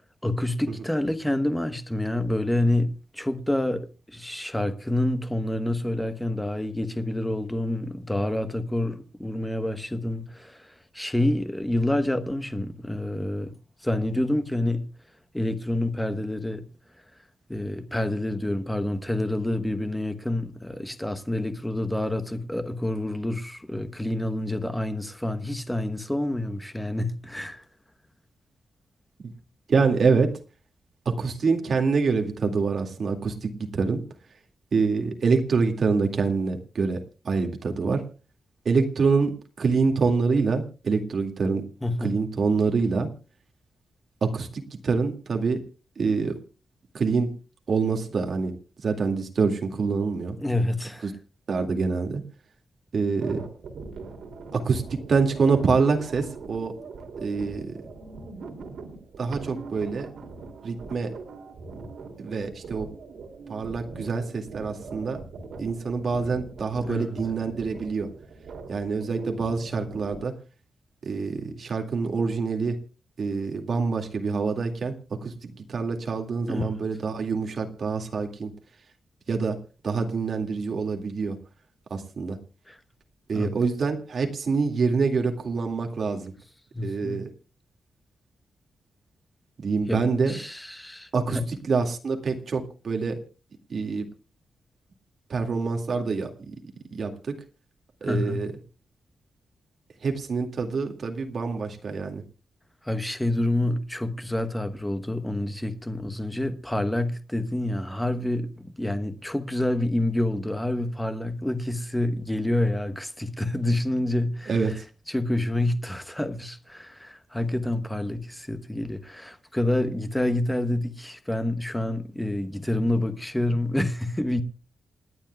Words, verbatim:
Akustik gitarla kendime açtım ya. Böyle hani çok da şarkının tonlarına söylerken daha iyi geçebilir olduğum, daha rahat akor vurmaya başladım. Şey yıllarca atlamışım. Ee, zannediyordum ki hani elektronun perdeleri e, perdeleri diyorum pardon tel aralığı birbirine yakın. E, işte aslında elektroda daha rahat ak- akor vurulur. E, clean alınca da aynısı falan. Hiç de aynısı olmuyormuş yani. Yani evet, akustiğin kendine göre bir tadı var aslında akustik gitarın. Ee, elektro gitarın da kendine göre ayrı bir tadı var. Elektronun clean tonlarıyla, elektro gitarın clean tonlarıyla akustik gitarın tabii e, clean olması da hani zaten distortion kullanılmıyor Evet. akustik gitarda genelde. Ee, akustikten çıkan o parlak ses o e, daha çok böyle ritme ve işte o parlak güzel sesler aslında insanı bazen daha böyle Evet. dinlendirebiliyor. Yani özellikle bazı şarkılarda e, şarkının orijinali e, bambaşka bir havadayken akustik gitarla çaldığın zaman Evet. böyle daha yumuşak, daha sakin ya da daha dinlendirici olabiliyor aslında. E, o Haklısın. yüzden hepsini yerine göre kullanmak lazım. Hı E, hı. diyeyim Ya ben de ş- akustikle aslında pek çok böyle e, performanslar da ya- yaptık. Hı hı. Ee, hepsinin tadı tabii bambaşka yani. Abi şey durumu çok güzel tabir oldu. Onu diyecektim az önce. Parlak dedin ya harbi yani çok güzel bir imge oldu. Harbi parlaklık hissi geliyor ya akustikte düşününce. Evet. Çok hoşuma gitti o tabir. Hakikaten parlak hissiyatı geliyor. Bu kadar gitar gitar dedik. Ben şu an e, gitarımla bakışıyorum. Bir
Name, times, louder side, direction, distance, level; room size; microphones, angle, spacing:
voice 1, 0.2-13.5 13.8-14.9 15.3-16.7 17.5-27.6 41.8-42.2 50.4-51.1 66.9-67.2 76.5-76.8 82.7-82.8 83.3-83.5 86.7-87.2 89.9-91.5 98.0-98.5 102.8-114.8 115.1-124.4, left 1 dB, 5° left, 1.1 m, -28 dB
voice 2, 29.7-30.3 31.2-34.0 34.7-37.0 37.2-38.0 38.7-39.3 39.6-41.6 42.0-43.1 44.3-45.6 46.0-46.4 46.9-47.3 47.7-48.5 48.8-50.4 51.5-52.2 52.9-53.4 54.5-54.8 55.1-56.7 57.2-57.8 59.2-60.1 60.6-61.1 62.2-62.9 63.5-65.2 65.6-68.1 68.7-70.3 71.0-72.7 73.2-74.9 75.2-78.5 79.3-79.6 79.8-81.3 81.9-82.4 83.3-86.3 86.8-87.3 89.6-90.4 91.1-91.4 91.7-93.1 93.7-94.0 95.3-96.6 96.9-97.4 98.0-98.5 100.0-102.2 114.5-114.7, right 4 dB, 50° right, 2.2 m, -26 dB
sound 1, 53.2-70.2, right 3 dB, 75° right, 2.7 m, -41 dB
28.0 x 10.0 x 2.3 m
wide cardioid pair, 150°, 0 cm